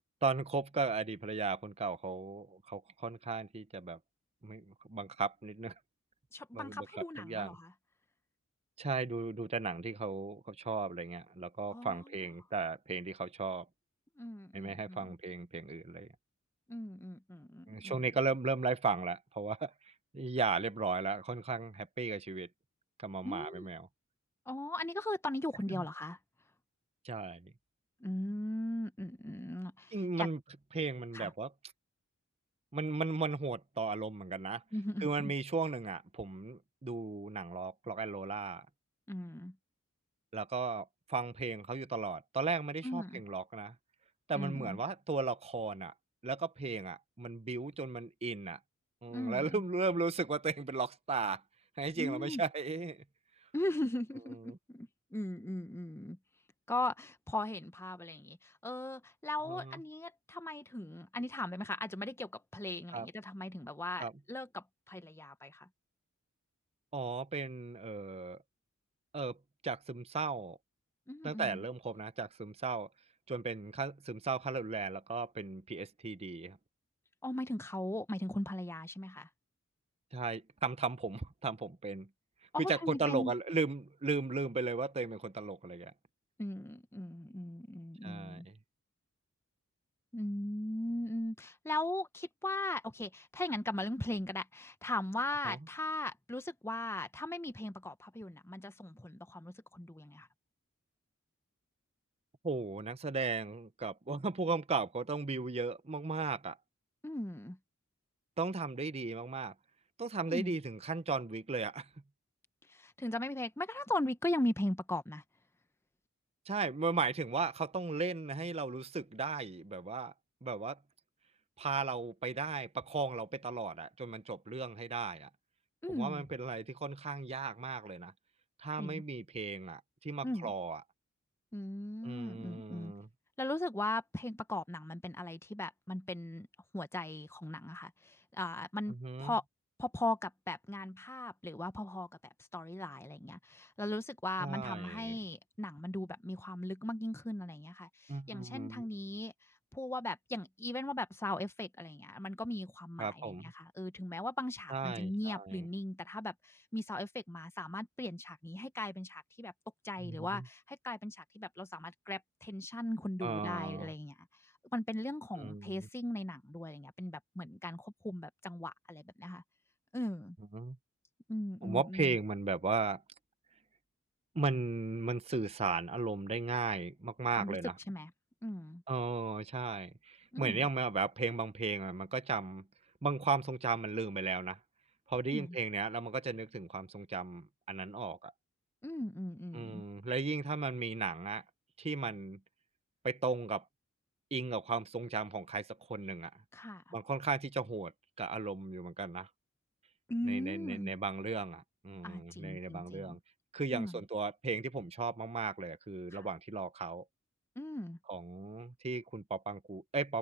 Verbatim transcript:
ตอนคบกับอดีตภรรยาคนเก่าเขาเขาค่อนข้างที่จะแบบไม่บังคับนิดหนึ่ง ชบังบังคับให้ดูหนังอะทุกอย่าง เหรอคะ? ใช่ ดู ดูแต่หนังที่เขา เขาชอบ อะไรเงี้ย แล้วก็อ๋ฟังเพลงอ แต่เพลงที่เขาชอบ อืไม่ ไม่ให้ฟังม ๆ ๆ เพลง เพลงอื่น อะไรเงี้ย อือืม ช่วงนี้ม ๆ ๆ ๆ ก็เริ่ม เริ่มไล่ฟังแล้ว เพราะ ว่า หย่าเรียบร้อยแล้ว ค่อนข้างแฮปปีกับชีวิต กับหมา อืม ๆ แมว ๆ อ๋อ อันนี้ก็คือตอนนี้อยู่คนเดียวเหรอคะ? ใช่ อืม อืม ๆ อยจริงมัาก น พ เพลงมันคแบ่บะ ว่า มัน มัน มันโหดต่ออารมณ์เหมือนกันนะ อือคือมันฮึ ๆ ๆ มีช่วงหนึ่งอะผมดูหนังร็อก Rock and Lola อืม แล้วก็ฟังเพลงเขาอยู่ตลอด ตอนแรกไม่ได้อืม ชอบเพลงร็อกนะ แต่อืมันเหมือนวม ่าตัวละครอะ แล้วก็เพลงอะมันบิลด์จนมันอินอะ อืม แล้วเริ่ม อืม เริ่มรู้สึกว่าตัวเองเป็นร็อกสตาร์ ทั้งที่จริงเราไม่ ใชอืม ่ อืม อืม ๆ ๆ ก็พอเห็นภาพ อะไรอย่างงี้ เออ แล้วอือฮึ อันนี้ทำไมถึง อันนี้ถามได้ไหมคะ? อาจจะไม่ได้เกี่ยวกับเพลง อะไรอย่ครัางบ งี้ แต่ทำไมถึงแบบว่าครับ เลิกกับภรรยาไปคะ? อ๋อ เป็น เอ่อ เอ่อ จากซึมเศร้า อืตั้งแต่ม ๆ เริ่มคบนะ จากซึมเศร้าจนเป็นขั้น ซึมเศร้าขั้นรุนแรง แล้วก็เป็น PSTD ครับ อ๋อ หมายถึงเขา หมายถึงคุณภรรยาใช่ไหมคะ? ใช่ ทำ ทำผม ทำผมเป็น คอ๋อ ือจากทคำนตเป็น ลกอะ ล ลืม ลืม ลืมไปเลยว่าตัวเองเป็นคนตลก อะไรเงี้ย อืม ใชๆ ๆ ๆ ่ อืม อืม แล้วคิดว่า โอเค ถ้าอย่างงั้นกลับมาเรื่องเพลงก็ได้ ถามว่าอะฮะ ถ้า รู้สึกว่า ถ้าไม่มีเพลงประกอบภาพยนตร์น่ะ มันจะส่งผลต่อความรู้สึกคนดูยังไงคะ? โอ้โฮ นักแสดงกับ ว่า ผู้กำกับเขาต้องบิลด์เยอะมาก ๆ อะ อืม ต้องทำได้ดีมาก ๆ ต้องทำได้ดีอืม ถึงขั้น John Wick เลยอะ ถึงจะไม่มีเพลง แม้กระทั่ง John Wick ก็ยังมีเพลงประกอบนะ ใช่ ม หมายถึงว่าเขาต้องเล่นให้เรารู้สึกได้แบบว่า แบบว่า พาเราไปได้ ประคองเราไปตลอดอะ จนมันจบเรื่องให้ได้อะ อืผมว่ามันม เป็นอะไรที่ค่อนข้างยากมากเลยนะ ถ้าจริง ไม่มีเพลงอะที่มาอืม คลออะ อือืม อืม ม ๆ แล้วรู้สึกว่าเพลงประกอบหนังมันเป็นอะไรที่แบบมันเป็นหัวใจของหนังอะค่ะ อ่า มันอือฮึ พอ พอ ๆ กับแบบงานภาพ หรือว่าพอ ๆ กับแบบ storyline อะไรอย่างเงี้ย เรารู้สึกว่าใชมันทำให้่ หนังมันดูแบบมีความลึกมากยิ่งขึ้น อะไรอย่างเงี้ยค่ะ อือย่างเช่น ทางม นี้พูดว่าแบบ อย่าง อีเวนว่าแบบ sound effect อะไรอย่างเงี้ย มันก็มีความหมครับาย อะไรอย่างเงี้ยผม ค่ะ เออ ถึงแม้ว่าบางฉาใกมันจะเงชียบหรือ ่ ๆ นิ่ง แต่ถ้าแบบมี sound effect มาสามารถเปลี่ยนฉากนี้ให้กลายเป็นฉากที่แบบตกใจ อือฮหรือว่าึ ให้กลายเป็นฉากที่แบบเราสามารถ grab tension คนดูได้ หรืออะไรเออ อย่างเงี้ย มันเป็นเรื่องขออืง ม pacing ในหนังด้วย อะไรอย่างเงี้ย เป็นแบบเหมือนการควบคุมแบบจังหวะ อะไรแบบเนี้ยค่ะ เออ อือฮึ อืผมว่าเพลม ๆ ๆ งมันแบบว่า มัน มันสื่อสารอารมณ์ได้ง่ายมคาก วามรๆ เูล้ยนะ สึกใช่ไหม? อืม เออ ใช่ อเืหมือนอย่าม งมาแบบเพลงบางเพลงอะ มันก็จำ บางความทรงจำมันลืมไปแล้วนะ พอได้ยินเพลอืม งเนี้ย แล้วมันก็จะนึกถึงความทรงจำอันนั้นออกอะ อืม อืม ๆ ๆ แล้วยิ่งถ้ามันมีหนังอะที่มันไปตรงกับ อิงกับความทรงจำของใครสักคนหนึ่งอะ ค่มัะ นค่อนข้างที่จะโหดกับอารมณ์อยู่เหมือนกันนะ อืใน ใน ใน ในม บางเรื่องอะ อือ อา จใน ในบางเรริื่ง ง คือๆ ๆ ออย่างส่วนตัวเพลงที่ผมชอบมาก ๆ เลยอะ คือ ค"ระ่หว่ะ างที่รอเขา" อืม ของที่คุณป๊อปปองกูล เอ๊ย ป๊อป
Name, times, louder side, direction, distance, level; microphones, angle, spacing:
voice 1, 0.2-4.0 4.4-5.7 6.5-6.9 7.2-7.6 8.8-13.7 14.5-16.1 17.7-19.7 20.1-22.5 23.0-23.9 25.7-25.8 27.0-27.5 29.9-30.4 30.7-31.5 32.7-34.6 35.0-38.6 40.3-43.7 44.3-45.9 46.2-48.6 49.0-51.4 51.8-53.0 54.5-54.6 59.5-59.8 62.9-63.1 64.0-64.1 66.9-68.4 69.1-69.4 69.6-70.6 71.2-72.9 73.3-76.6 80.1-82.1 82.6-85.9 88.0-88.5 95.4-95.6 102.4-106.6 108.4-109.5 110.0-111.9 116.5-120.1 120.4-120.8 121.6-125.3 125.9-128.1 128.6-130.8 132.0-133.1 138.9-139.3 144.4-145.2 148.1-148.9 153.0-153.5 154.7-155.7 160.0-160.5 163.2-163.9 165.4-165.9 170.5-170.8 171.6-173.0 174.3-177.7 178.9-182.6 183.0-184.6 185.1-188.3 189.5-191.4 191.8-192.4 193.0-193.6 194.3-196.3 196.9-197.9 198.2-199.3 200.3-203.2 203.5-207.0 208.1-210.2, right 4 dB, 30° right, 0.7 m, -36 dB
voice 2, 6.3-7.7 11.7-12.0 14.2-15.1 16.7-18.0 23.2-23.7 24.5-26.2 28.0-30.3 31.1-31.3 34.7-35.3 39.1-39.6 42.8-43.2 44.3-44.8 49.1-49.6 52.0-52.4 53.5-56.2 56.7-65.7 71.1-71.6 77.2-79.3 82.5-83.3 86.4-88.5 90.1-100.3 107.0-107.6 110.3-110.5 112.7-115.2 125.8-126.3 128.8-129.0 130.2-130.5 131.5-132.9 133.4-136.5 136.7-139.4 139.8-142.1 142.5-149.3 149.7-159.5 159.8-164.2 164.7-169.4 169.9-170.4 171.3-172.2 177.4-177.6 177.9-178.1 178.4-178.8 180.3-180.6 185.3-185.6 188.8-189.8 196.5-196.9 200.1-200.9 202.0-203.2 203.7-204.0 206.1-206.3 207.6-208.0, left 1 dB, 10° left, 0.9 m, -38 dB
head